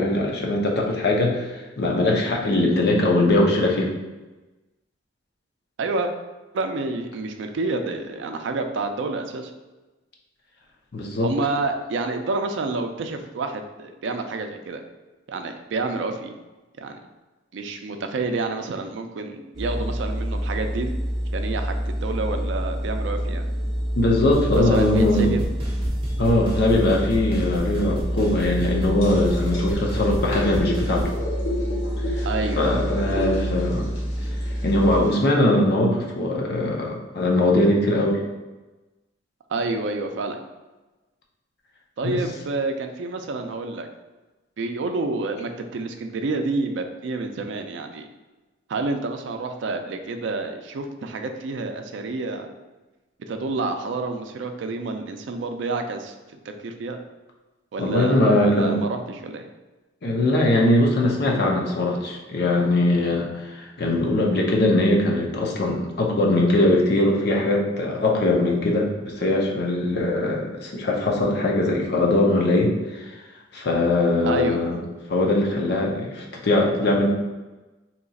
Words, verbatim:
عشان أنت بتاخد حاجة ما ما لكش حق الامتلاك أو البيع والشراء فيها. ايوه، لا م- مش ملكيه، ده يعني حاجه بتاع الدوله اساسا. بالضبط. هما يعني الدوله مثلا لو اكتشفت واحد بيعمل حاجه زي كده، يعني بيعمل رأفي، يعني مش متخيل يعني مثلا ممكن ياخدوا مثلا منه الحاجات دي عشان هي حاجه الدوله، ولا بيعمل رأفي يعني بالضبط مثلا آه. بيتسجن. اه ده بيبقى فيه عليه عقوبة يعني لأن هو زي ما تقول تتصرف بحاجة مش بتاعته. ف... ايوه ف... يعني هو وسمعنا عن المواقف و... عن المواضيع دي كتير قوي. ايوه ايوه فعلا. طيب بس آه، كان في مثلا هقول لك، بيقولوا مكتبة الإسكندرية دي مبنية من زمان يعني. هل أنت مثلا رحت قبل كده شفت حاجات فيها أثرية بتدل على الحضارة المصرية القديمة، الإنسان برضه يعكس في التفكير فيها، والله أنا ولا ما ما رحتش ولا إيه؟ لا يعني بص أنا سمعت عنها بس ما رحتش يعني. كانوا بيقولوا قبل كده إن هي كانت أصلا أكبر من كده بكتير وفيها حاجات أقيم من كده بس هي عشان ال... بس مش عارف حصل حاجة زي فيضان ولا إيه. ف... أيوه. فهو ده اللي خلاها تضيع تضيع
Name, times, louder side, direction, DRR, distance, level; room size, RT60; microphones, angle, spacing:
voice 1, 0.0-3.9 10.9-11.3 23.9-25.3 26.2-31.1 32.2-32.3 32.6-33.9 34.6-38.2 42.0-42.2 57.8-58.8 60.0-73.1 73.5-74.8 75.1-77.1, left 1 dB, 55° left, -1 dB, 0.6 m, -21 dB
voice 2, 5.8-6.1 6.5-9.5 11.2-14.8 15.3-16.3 16.8-17.0 17.5-20.9 21.3-23.5 24.6-25.4 32.2-32.6 39.5-40.4 42.0-43.9 44.6-48.1 48.7-52.5 53.3-56.1 56.5-57.0 57.7-59.5 74.2-74.6, right 3 dB, 70° right, 6 dB, 0.4 m, -28 dB
sound 1, 19.5-35.0, equal, ahead, 0.4 m, -27 dB
sound 2, 24.3-31.2, right 1 dB, 30° right, 0.8 m, -34 dB
sound 3, 29.0-35.3, left 1 dB, 80° left, 1.0 m, -33 dB
2.9 x 2.4 x 4.0 m, 1.2 s
head